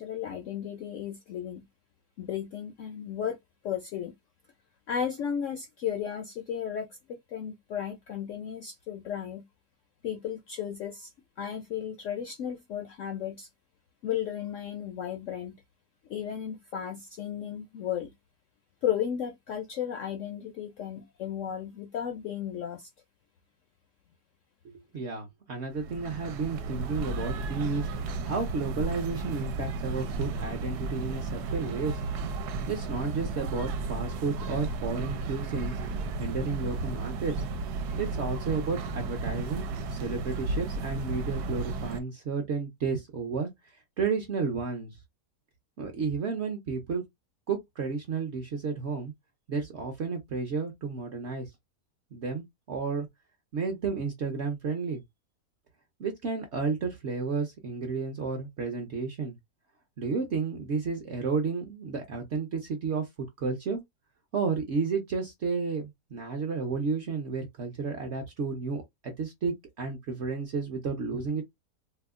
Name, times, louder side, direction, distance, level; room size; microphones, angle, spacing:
voice 1, 0.0-1.6 2.2-3.4 3.6-4.1 4.9-6.9 7.3-9.4 10.0-11.1 11.4-13.5 14.0-15.5 16.1-18.1 18.8-22.9, left 9 dB, 75° left, 0.7 m, -34 dB
voice 2, 24.9-27.9 28.2-32.0 32.7-35.8 36.2-37.4 38.0-39.7 39.9-43.5 44.0-44.9 45.8-47.0 47.5-49.1 49.5-51.5 52.1-53.1 53.5-55.0 56.0-59.4 60.0-63.8 64.3-71.4, right 4 dB, 60° right, 0.7 m, -32 dB
sound 1, 25.7-42.0, right 3 dB, 75° right, 1.1 m, -33 dB
2.8 x 2.0 x 3.5 m
omnidirectional pair, 1.8 m